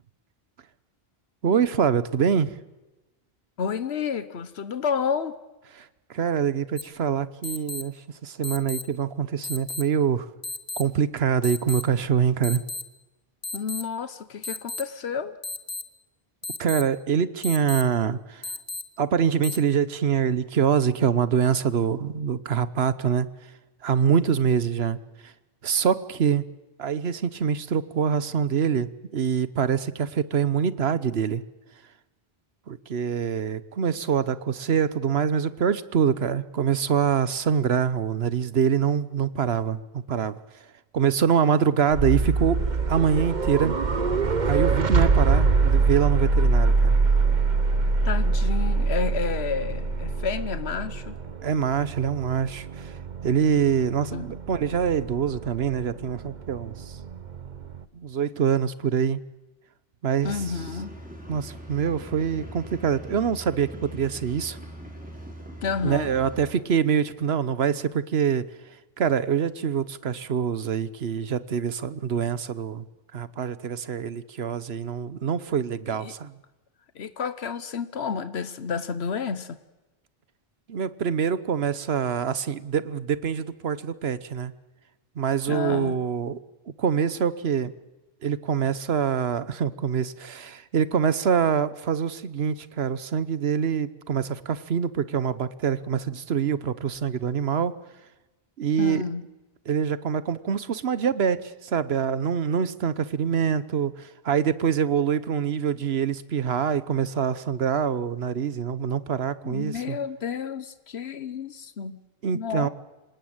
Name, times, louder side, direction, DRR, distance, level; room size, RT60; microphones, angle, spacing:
voice 1, 1.4-2.6 5.8-8.0 8.2-10.3 10.8-12.6 16.6-18.5 19.0-23.3 23.8-25.0 25.2-25.3 25.6-26.4 26.8-31.4 32.7-40.4 40.9-42.6 42.9-43.7 44.4-47.0 51.4-52.9 53.2-57.0 57.9-59.2 60.0-60.4 61.3-64.6 65.8-68.4 69.0-72.8 73.1-76.3 80.7-84.5 85.2-86.4 86.8-87.7 88.2-97.7 98.6-99.0 99.7-110.0 112.2-112.7, right 7 dB, 80° right, 16 dB, 1.2 m, -25 dB
voice 2, 3.6-5.3 13.5-15.3 48.0-51.2 54.1-54.3 60.2-60.9 65.6-66.1 76.0-76.1 76.9-79.6 85.5-86.0 98.8-99.2 109.4-112.0 112.3-112.7, left 6 dB, 85° left, 13 dB, 1.3 m, -30 dB
sound 1, 6.8-6.9 7.4-7.8 8.4-8.8 9.4-9.8 10.4-10.8 11.4-11.8 12.4-12.8 13.4-13.8 14.4-14.8 15.4-15.8 16.4-16.8 17.4-17.8 18.4-18.8 19.4-19.6, left 2 dB, 35° left, 1.5 m, -33 dB
Wrap it up (Full), 41.9-57.8, right 4 dB, 50° right, 1.2 m, -24 dB
sound 2, 60.2-66.5, equal, 10° right, 4.9 m, -41 dB
26.5 x 18.5 x 8.8 m, 1.1 s
omnidirectional pair, 1.0 m